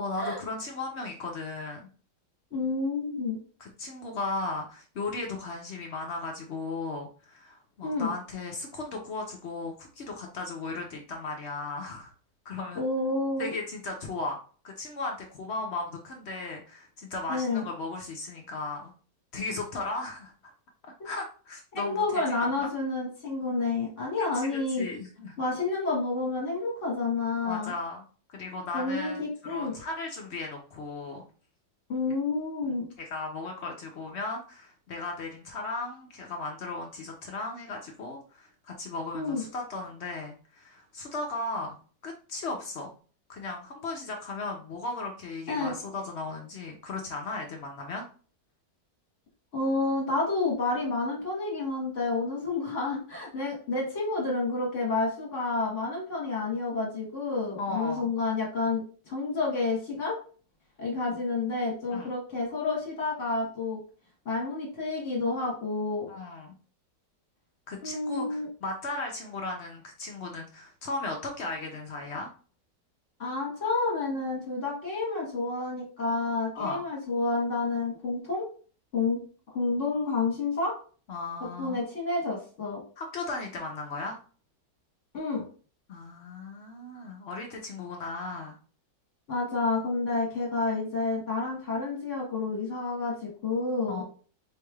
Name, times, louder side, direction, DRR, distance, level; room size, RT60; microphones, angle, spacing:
voice 1, 0.0-1.9 3.6-12.1 12.4-12.8 13.4-14.4 14.6-18.9 19.3-20.5 20.8-22.5 24.3-25.4 27.4-29.2 29.5-31.2 32.6-32.7 33.1-41.8 42.0-42.9 43.3-48.0 57.6-58.1 61.1-61.2 61.9-62.1 66.1-66.5 67.7-72.3 76.5-76.8 81.1-81.8 83.0-84.2 85.9-88.6 93.9-94.0, left 3 dB, 65° left, 1 dB, 0.6 m, -36 dB
voice 2, 2.5-3.4 7.8-8.1 12.7-13.5 17.3-17.6 21.7-24.9 25.4-27.7 28.7-29.7 31.9-32.9 39.1-39.4 45.5-45.7 49.5-60.2 60.8-63.8 64.2-66.1 67.8-68.5 73.2-78.5 78.9-79.2 79.5-80.7 81.6-82.8 85.1-85.4 89.3-94.0, left 3 dB, 45° left, -2 dB, 1.4 m, -29 dB
4.5 x 3.2 x 2.3 m, 0.40 s
omnidirectional pair, 1.9 m